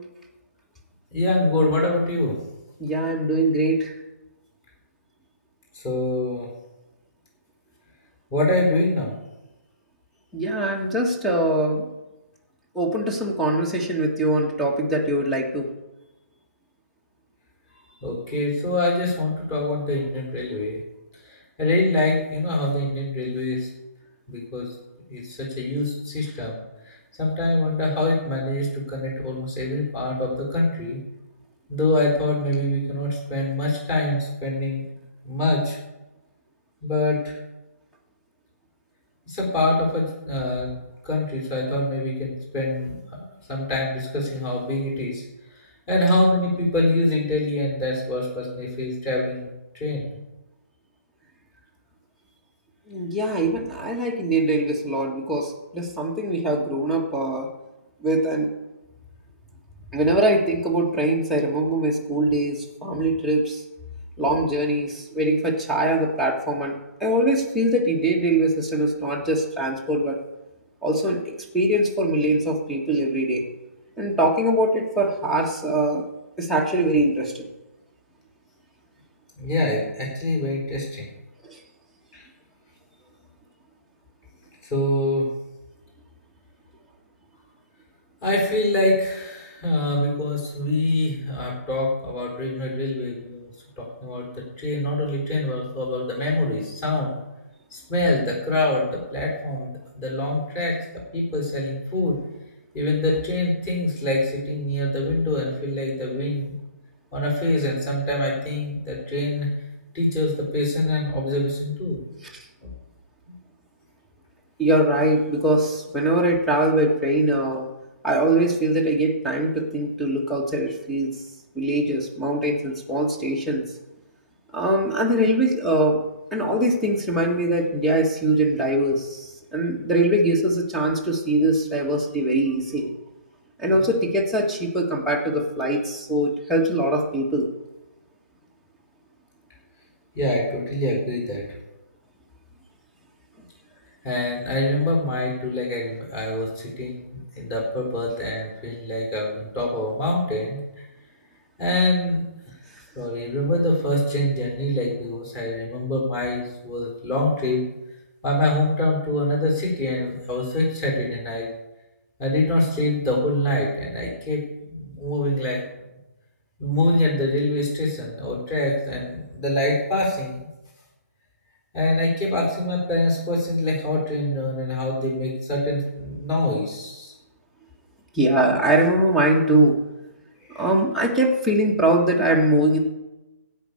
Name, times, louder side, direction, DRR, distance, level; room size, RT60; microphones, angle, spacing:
voice 1, 1.1-2.3 5.7-6.5 8.3-9.2 18.0-20.8 21.2-23.7 24.3-24.7 25.1-31.0 31.7-34.8 35.2-35.8 36.8-37.4 39.3-40.7 41.0-45.2 45.5-49.5 49.7-50.1 79.4-81.1 82.1-82.2 84.6-85.3 88.2-93.5 93.8-97.2 97.7-100.8 101.1-102.2 102.7-106.5 107.1-109.5 109.9-112.0 112.6-112.7 113.3-113.4 140.1-141.4 144.0-150.9 151.6-152.2 152.5-152.6 152.9-157.6 158.2-161.5 162.2-165.6 166.6-170.4 171.7-177.1 180.5-180.7, left 1 dB, 20° left, -3 dB, 4.3 m, -24 dB
voice 2, 2.8-3.9 10.3-11.9 12.7-15.7 52.9-57.5 58.0-58.5 59.9-63.6 64.2-70.2 70.8-73.4 74.0-76.0 76.4-77.5 81.4-81.6 114.6-117.6 118.0-121.2 121.5-123.7 124.5-126.0 126.3-132.9 133.6-137.5 178.1-179.8 180.5-182.8, right 1 dB, ahead, -1 dB, 1.7 m, -22 dB
16.0 x 5.5 x 8.6 m, 1.0 s
hypercardioid pair, 160°, 9 cm